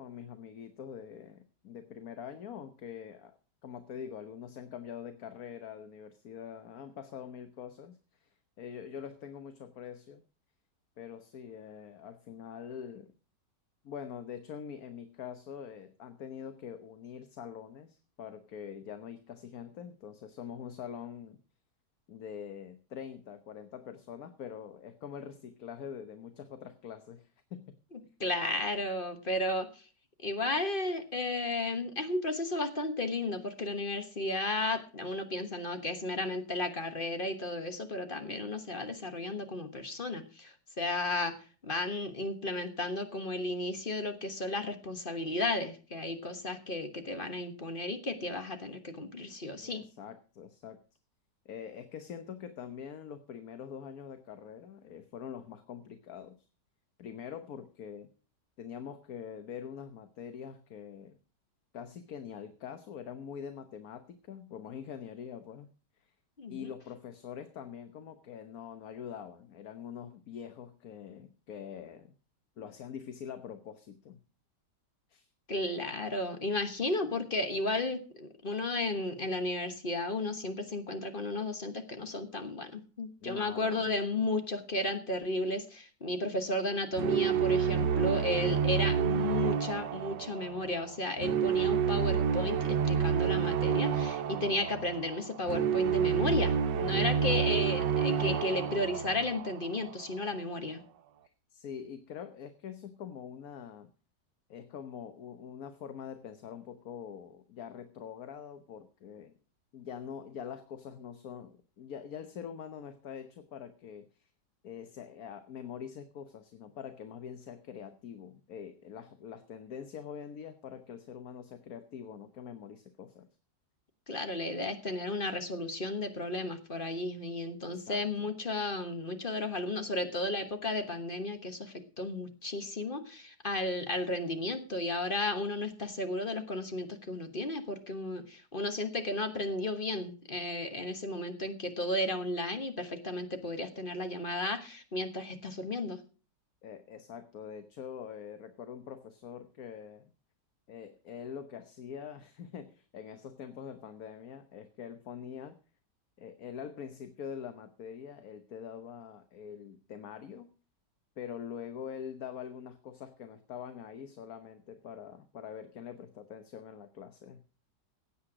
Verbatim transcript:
a mis amiguitos de, de primer año, que, como te digo, algunos se han cambiado de carrera, de universidad, han pasado mil cosas. Eh, yo, yo les tengo mucho aprecio, pero sí, eh, al final, bueno, de hecho en mi, en mi caso eh, han tenido que unir salones porque ya no hay casi gente, entonces somos un salón de treinta cuarenta personas, pero es como el reciclaje de, de muchas otras clases. Claro, pero igual eh, es un proceso bastante lindo porque la universidad, uno piensa, ¿no? Que es meramente la carrera y todo eso, pero también uno se va desarrollando como persona. O sea, van implementando como el inicio de lo que son las responsabilidades, que hay cosas que, que te van a imponer y que te vas a tener que cumplir sí o sí. Exacto, exacto. Eh, es que siento que también los primeros dos años de carrera eh, fueron los más complicados. Primero porque teníamos que ver unas materias que casi que ni al caso, eran muy de matemática, como es ingeniería, pues. Y Ujú. los profesores también como que no, no ayudaban, eran unos viejos que, que lo hacían difícil a propósito. Claro, imagino, porque igual uno en, en la universidad, uno siempre se encuentra con unos docentes que no son tan buenos. Yo me No, acuerdo no. de muchos que eran terribles. Mi profesor de anatomía, por ejemplo, él era mucha, mucha memoria. O sea, él ponía un PowerPoint explicando la materia y tenía que aprenderme ese PowerPoint de memoria. No era que, eh, que, que le priorizara el entendimiento, sino la memoria. Sí, y creo es que eso es como una, es como u- una forma de pensar un poco ya retrógrado, porque ya no, ya las cosas no son, ya, ya el ser humano no está hecho para que eh, se, ah, memorice cosas, sino para que más bien sea creativo. Eh, las, las tendencias hoy en día es para que el ser humano sea creativo, no que memorice cosas. Claro, la idea es tener una resolución de problemas por allí y entonces Exacto. muchos muchos de los alumnos, sobre todo en la época de pandemia, que eso afectó muchísimo al, al rendimiento y ahora uno no está seguro de los conocimientos que uno tiene porque uno, uno siente que no aprendió bien eh, en ese momento en que todo era online y perfectamente podrías tener la llamada mientras estás durmiendo. Eh, exacto, de hecho, eh, recuerdo un profesor que eh, él lo que hacía en esos tiempos de pandemia es que él ponía, eh, él al principio de la materia, él te daba el temario, pero luego él daba algunas cosas que no estaban ahí solamente para, para ver quién le prestó atención en la clase.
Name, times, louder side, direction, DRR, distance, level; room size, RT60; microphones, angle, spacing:
voice 1, 0.0-3.3 3.6-8.3 8.6-10.2 11.0-13.1 13.8-21.4 22.1-27.7 49.6-50.8 51.4-56.5 57.0-58.1 58.6-61.2 61.7-65.7 66.0-66.1 66.5-72.1 72.6-74.2 75.1-75.3 77.1-77.2 83.2-83.9 97.2-97.5 101.5-103.9 104.5-109.4 109.7-114.3 114.6-123.3 127.6-128.3 146.6-150.1 150.7-155.5 156.2-160.5 161.2-167.4, left 8 dB, 60° left, 10 dB, 1.3 m, -44 dB
voice 2, 27.9-29.8 30.2-41.3 41.6-49.8 66.4-66.7 75.5-100.8 124.1-146.0, left 2 dB, 35° left, 8 dB, 1.3 m, -34 dB
sound 1, 86.9-100.0, right 7 dB, 80° right, 1.4 m, -29 dB
16.0 x 8.9 x 4.9 m, 0.36 s
omnidirectional pair, 1.9 m